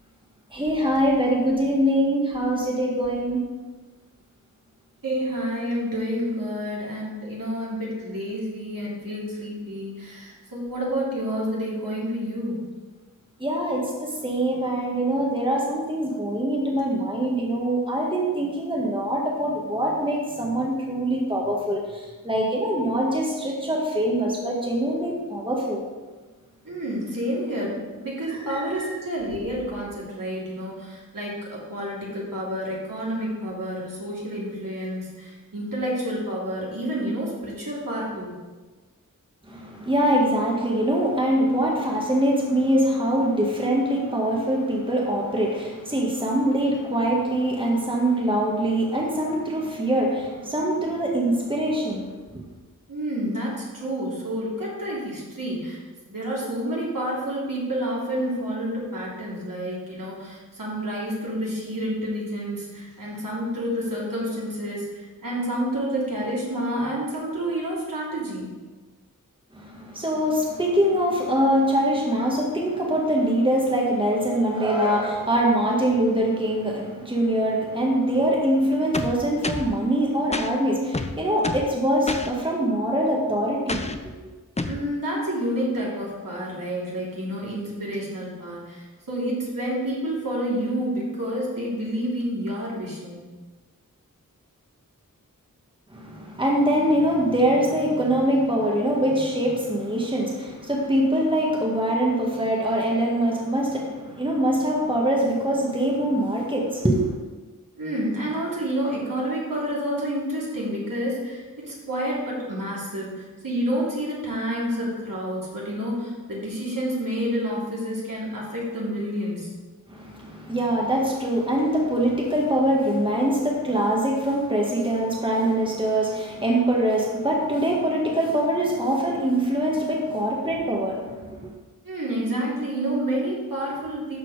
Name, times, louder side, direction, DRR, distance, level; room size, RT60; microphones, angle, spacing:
voice 1, 0.5-3.4 13.4-25.8 28.3-28.9 39.5-52.1 69.5-83.8 95.9-107.1 119.9-131.5, right 1 dB, 15° right, -2 dB, 1.6 m, -23 dB
voice 2, 5.0-12.6 26.6-38.3 52.9-55.8 56.0-68.5 84.6-93.2 107.8-119.5 131.8-134.2, equal, 75° right, -6 dB, 3.1 m, -29 dB
sound 1, 78.9-79.8 80.3-80.5 80.9-81.7 82.1-82.3 83.7-84.0 84.6-84.8, left 2 dB, 20° left, 0.6 m, -29 dB
13.0 x 4.5 x 4.9 m, 1.3 s
wide cardioid pair, 50°, 34 cm